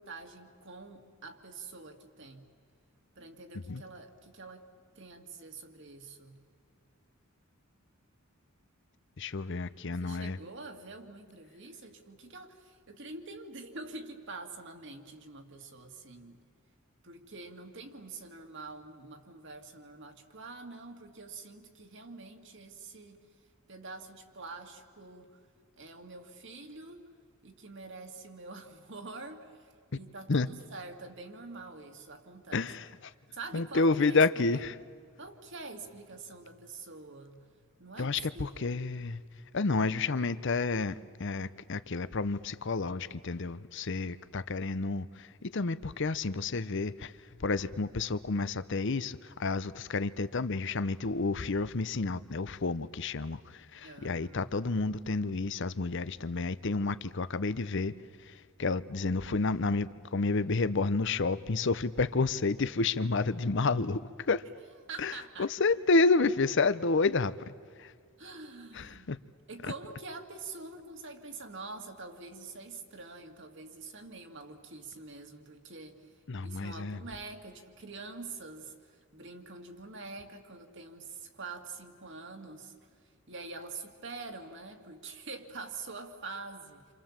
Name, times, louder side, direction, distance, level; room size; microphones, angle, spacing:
voice 1, 0.0-2.5 3.2-4.7 5.0-6.4 10.0-16.4 17.0-23.2 23.7-25.4 25.8-27.1 27.4-32.7 33.3-34.2 34.5-34.6 35.2-37.4 37.8-38.7 53.8-54.5 64.9-65.5 68.2-69.1 69.5-76.2 76.4-82.9 83.3-86.9, right 3 dB, 60° right, 2.3 m, -46 dB
voice 2, 9.2-10.4 30.3-30.5 32.5-32.9 33.5-34.7 38.0-39.2 39.5-47.1 47.4-57.9 58.3-64.5 65.0-65.1 65.4-67.5 67.8-67.9 68.7-69.2 69.6-69.7 76.3-77.0, left 3 dB, 60° left, 0.7 m, -30 dB
29.0 x 27.0 x 7.4 m
head